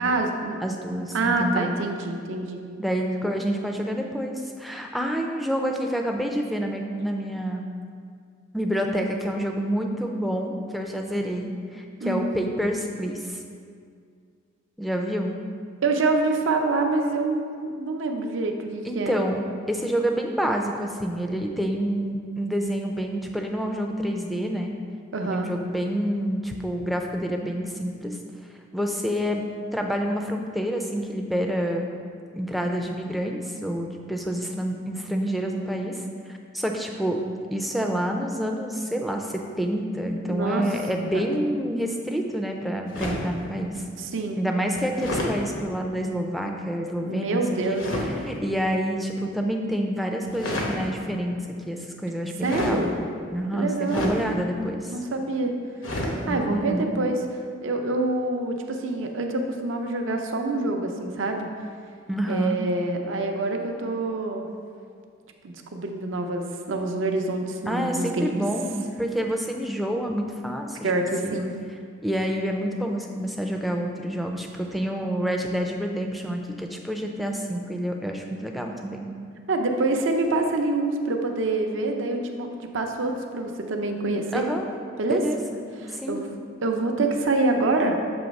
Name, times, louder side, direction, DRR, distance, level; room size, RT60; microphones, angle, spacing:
voice 1, 0.0-0.6 1.1-2.6 12.0-12.3 15.8-19.2 25.1-25.5 40.3-40.6 41.1-41.3 44.0-44.4 47.0-47.8 52.4-52.9 53.5-54.1 54.9-55.5 56.3-57.2 57.6-61.5 62.3-64.5 65.4-68.4 70.8-71.5 79.5-84.4 85.0-85.2 85.8-86.3 86.6-88.0, right 2 dB, 75° right, 3 dB, 0.6 m, -26 dB
voice 2, 0.6-1.7 2.8-7.7 8.5-13.4 14.8-15.4 18.8-19.4 19.7-24.7 25.2-28.2 28.7-29.5 29.7-31.9 32.3-36.0 36.5-37.2 37.5-43.8 44.4-51.4 51.7-52.9 53.3-55.0 56.3-56.8 62.1-62.6 67.7-70.9 71.2-71.4 72.0-79.0 84.3-84.6 85.1-85.4 85.9-86.2, equal, ahead, 2 dB, 0.4 m, -28 dB
sound 1, 42.9-43.3 45.0-45.3 47.7-48.1 50.3-50.8 52.4-52.8 53.9-54.2 55.8-56.2, left 1 dB, 80° left, 0.9 m, -28 dB
7.0 x 3.1 x 5.2 m, 2.2 s
head